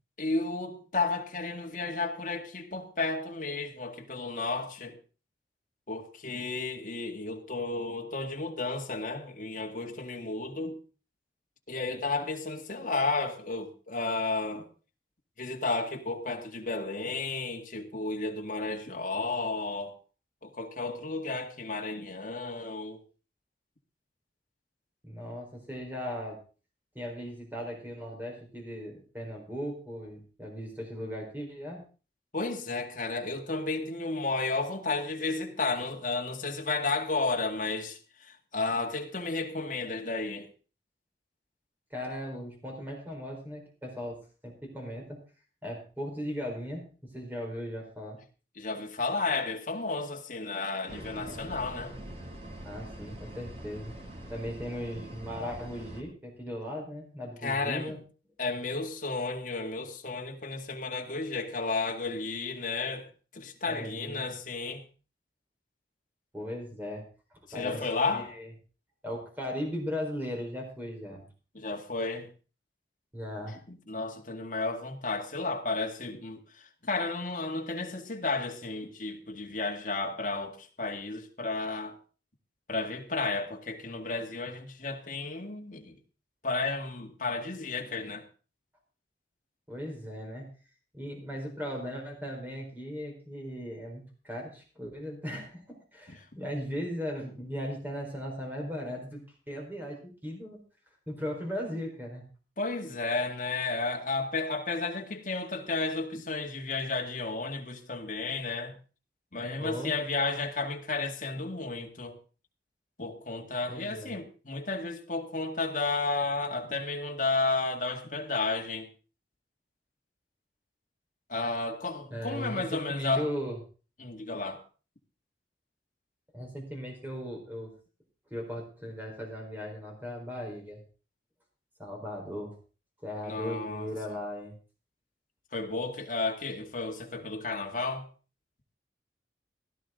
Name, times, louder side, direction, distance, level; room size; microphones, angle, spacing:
voice 1, 0.2-5.0 5.9-10.8 11.7-14.7 15.4-20.0 20.4-23.0 32.3-40.5 48.6-52.0 57.4-58.0 58.4-64.8 67.5-68.3 71.5-72.3 73.7-82.0 82.7-86.0 86.4-88.3 96.1-96.2 102.6-108.7 109.3-112.2 113.0-118.9 121.3-123.3 124.0-124.6 133.2-134.2 135.5-138.1, left 3 dB, 50° left, 2.1 m, -32 dB
voice 2, 25.0-26.4 26.9-31.8 41.9-45.2 45.6-48.2 52.6-54.0 54.3-58.0 63.6-64.3 66.3-67.1 67.5-68.5 69.0-71.2 73.1-73.6 89.7-90.5 90.9-100.6 101.1-102.2 109.6-110.0 113.7-114.1 122.1-123.6 126.3-127.7 128.3-130.8 131.8-132.5 133.0-134.6, equal, 10° right, 4.7 m, -38 dB
sound 1, 50.9-56.0, right 1 dB, 35° right, 2.8 m, -43 dB
16.5 x 12.0 x 3.9 m
head